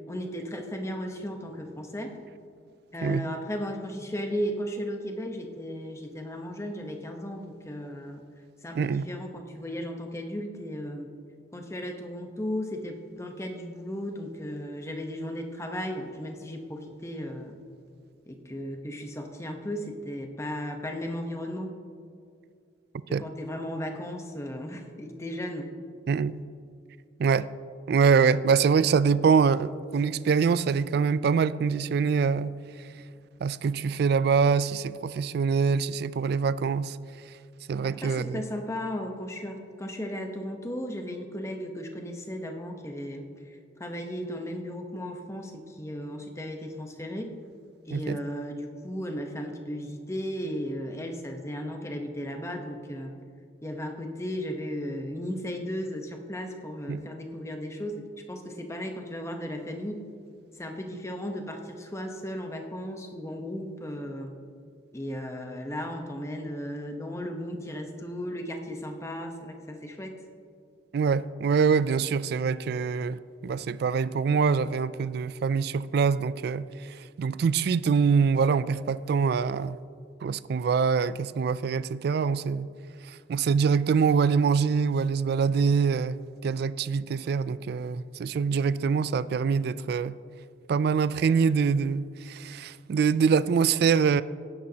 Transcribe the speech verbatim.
on était très très bien reçus en tant que Français. Euh, oui. Après, moi, quand j'y suis allée, quand je suis allée au Québec, j'étais, j'étais vraiment jeune, j'avais quinze ans, donc euh, c'est un peu mmh. différent quand tu voyages en tant qu'adulte. Et euh, quand je suis allée à Toronto, c'était dans le cadre du boulot, donc euh, j'avais des journées de travail, donc même si j'ai profité euh, et que, que je suis sortie un peu, c'était pas, pas le même environnement. Okay. Quand tu es vraiment en vacances euh, et que tu es jeune. Mmh. Ouais, ouais, ouais. Bah, c'est vrai que ça dépend. Euh, ton expérience, elle est quand même pas mal conditionnée à, à ce que tu fais là-bas, si c'est professionnel, si c'est pour les vacances. C'est vrai que. C'est très sympa. Quand je suis, quand je suis allée à Toronto, j'avais une collègue que je connaissais d'avant qui avait travaillé dans le même bureau que moi en France et qui euh, ensuite avait été transférée. Et okay. euh, du coup, elle m'a fait un petit peu visiter. Et euh, elle, ça faisait un an qu'elle habitait là-bas. Donc, euh, il y avait un côté, j'avais euh, une insideuse sur place pour me faire découvrir des choses. Je pense que c'est pareil quand tu vas voir de la famille. C'est un peu différent de partir soit seul en vacances ou en groupe. Euh, et euh, là, on t'emmène euh, dans le bon petit resto, le quartier sympa. C'est vrai que ça, c'est chouette. Ouais, ouais, ouais, bien sûr. C'est vrai que bah, c'est pareil pour moi. J'avais un peu de famille sur place. Donc, euh, donc tout de suite, on voilà, on perd pas de temps à où est-ce qu'on va, qu'est-ce qu'on va faire, et cetera. On sait, on sait directement où aller manger, où aller se balader, euh, quelles activités faire. Donc, euh, c'est sûr que directement, ça a permis d'être euh, pas mal imprégné de, de, de, de l'atmosphère. Euh,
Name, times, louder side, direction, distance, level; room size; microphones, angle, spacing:
voice 1, 0.1-2.1 2.9-8.2 8.6-11.1 11.5-17.6 18.3-21.7 23.2-25.7 37.8-43.2 43.8-47.3 47.9-53.1 53.6-60.0 60.6-64.3 64.9-70.1, equal, 15° left, 0.9 m, -35 dB
voice 2, 8.8-9.1 23.1-23.3 26.1-26.4 27.2-27.5 27.9-32.6 33.4-37.0 37.7-38.4 47.9-48.2 56.9-57.0 70.9-76.7 77.2-79.8 80.2-82.7 83.1-86.2 86.4-90.2 90.7-94.2, right 5 dB, 55° right, 0.3 m, -24 dB
17.0 x 10.0 x 2.9 m
head